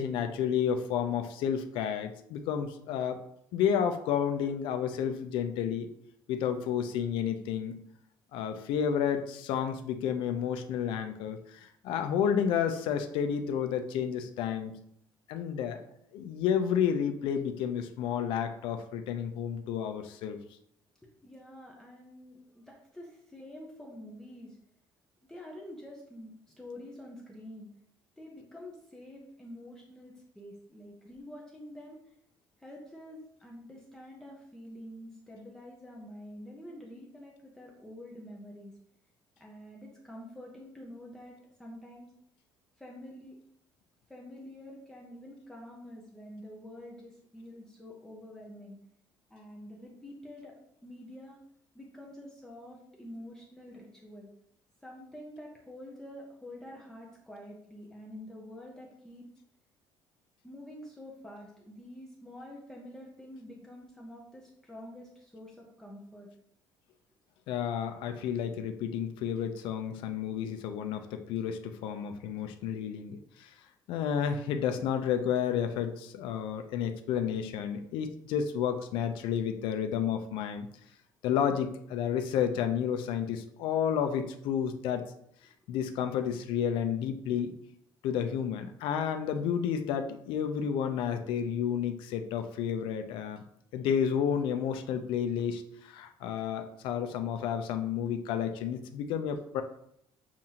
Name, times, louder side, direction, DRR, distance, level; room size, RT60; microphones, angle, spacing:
voice 1, 0.0-3.2 3.5-5.9 6.3-7.7 8.3-14.7 15.3-15.8 16.1-20.4 67.5-73.5 73.9-80.7 81.2-85.1 85.7-87.5 88.0-93.4 93.7-99.6, left 8 dB, 90° left, 7 dB, 0.5 m, -31 dB
voice 2, 21.2-24.6 25.3-27.7 28.2-32.1 32.6-38.7 39.4-42.1 42.8-43.4 44.1-48.8 49.3-51.4 51.7-54.3 54.8-59.3 60.4-66.3, left 1 dB, 5° left, -2 dB, 0.5 m, -47 dB
7.1 x 2.5 x 2.8 m, 0.72 s
cardioid pair, 175°, 8 cm